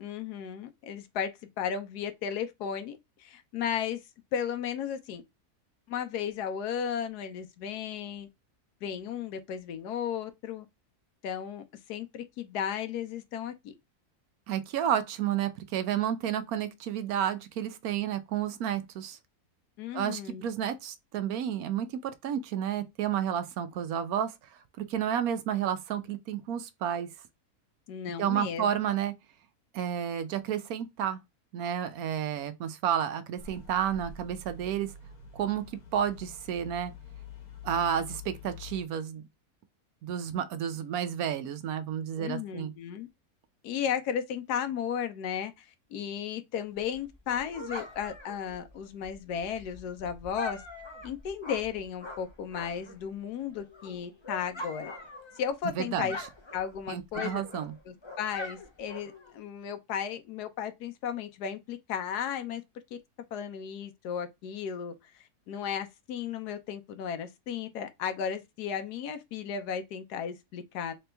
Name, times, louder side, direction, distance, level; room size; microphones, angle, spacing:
voice 1, 0.0-4.0 4.3-5.2 5.9-8.3 8.8-10.7 11.2-13.7 19.8-20.4 27.9-28.7 42.2-43.1 43.6-50.6 51.0-54.9 55.4-56.2 56.5-57.4 57.9-62.6 62.9-63.0 63.3-70.9, left 8 dB, 90° left, 1.2 m, -35 dB
voice 2, 14.5-19.2 19.9-24.3 24.8-27.1 28.2-29.1 29.7-31.2 31.5-34.9 35.3-35.6 35.9-36.9 37.6-39.2 40.0-42.7 55.7-56.1 56.9-57.7, right 9 dB, 75° right, 1.0 m, -31 dB
sound 1, 33.4-38.8, left 4 dB, 65° left, 1.5 m, -47 dB
Dog, 46.7-53.0 53.4-55.7 55.9-59.4, left 2 dB, 30° left, 0.5 m, -43 dB
3.4 x 3.0 x 3.3 m
omnidirectional pair, 1.6 m